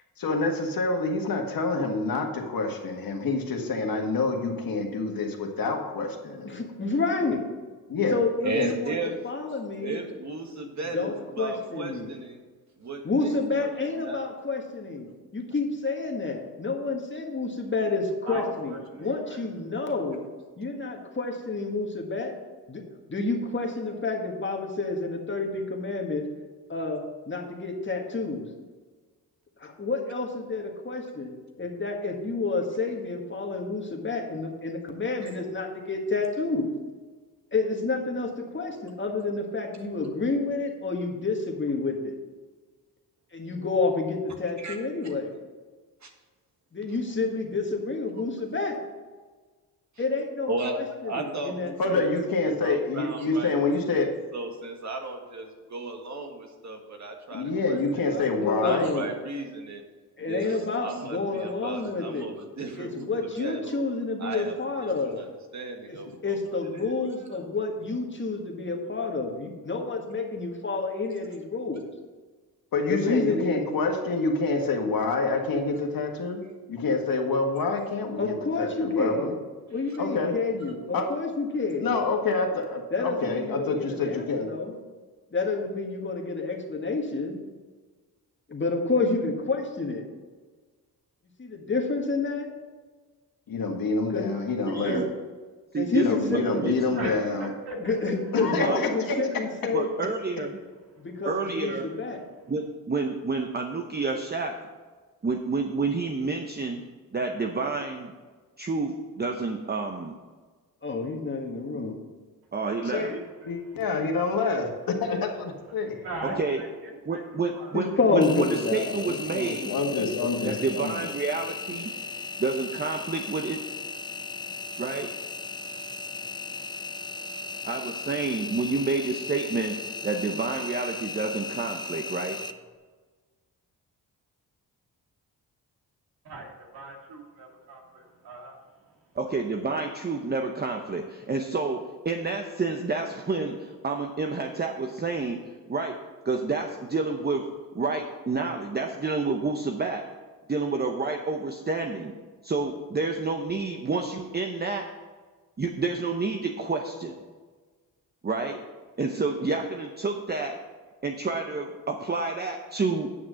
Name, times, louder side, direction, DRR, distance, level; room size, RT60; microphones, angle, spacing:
voice 1, 0.2-6.6 7.9-8.2 8.5-8.7 51.8-54.1 57.3-58.9 72.7-76.4 76.7-79.4 80.0-80.3 80.9-81.1 81.8-84.5 93.5-95.0 95.9-97.5 98.3-99.2 112.9-113.1 113.5-116.0 119.7-121.1 121.7-121.8, left 3 dB, 65° left, 3 dB, 1.6 m, -27 dB
voice 2, 6.4-7.4 8.1-9.0 9.2-10.0 10.9-12.1 13.0-18.7 19.0-20.2 20.6-22.3 22.7-22.8 23.1-26.2 26.7-28.5 29.6-36.7 37.5-42.1 43.3-45.4 46.7-48.8 50.0-52.0 58.1-59.1 60.2-62.3 62.8-65.2 65.9-66.0 66.2-71.8 72.9-73.6 78.2-79.3 79.7-81.9 82.9-84.7 85.3-87.4 88.5-90.0 91.4-92.5 94.1-94.3 94.8-95.0 95.8-96.7 97.8-99.9 101.0-102.3 106.3-106.4 110.8-112.0 117.7-120.6, left 3 dB, 30° left, 1 dB, 1.8 m, -29 dB
voice 3, 8.4-9.2 9.8-12.4 12.8-14.2 35.2-35.3 44.6-44.8 46.0-46.1 50.5-50.8 51.0-51.8 52.0-53.9 54.3-57.8 58.6-59.8 60.2-63.8 64.2-65.3 65.5-66.9 79.9-80.0, right 2 dB, 45° right, 4 dB, 1.7 m, -35 dB
voice 4, 18.2-19.4 96.5-98.6 99.3-99.4 99.8-99.9 100.9-101.1 101.5-101.6 102.2-102.5 112.9-113.8 114.1-114.2 115.7-117.9 136.2-138.9, right 2 dB, 75° right, 1 dB, 2.2 m, -40 dB
voice 5, 94.7-95.1 95.7-97.0 98.5-98.9 99.7-100.6 101.3-101.9 102.5-104.6 105.2-106.8 107.1-108.1 108.6-110.1 112.5-113.1 116.2-116.6 117.1-119.7 120.4-121.9 122.4-123.6 124.8-125.1 127.6-132.4 139.1-145.4 145.7-147.5 147.7-150.1 150.5-152.1 152.4-154.9 155.6-157.2 158.2-158.7 159.0-160.6 161.0-163.1, right 3 dB, 25° right, 4 dB, 0.8 m, -29 dB
Engine, 118.2-132.5, left 3 dB, 10° left, 0.5 m, -36 dB
9.5 x 6.1 x 6.3 m, 1.4 s
cardioid pair, 75°, 37 cm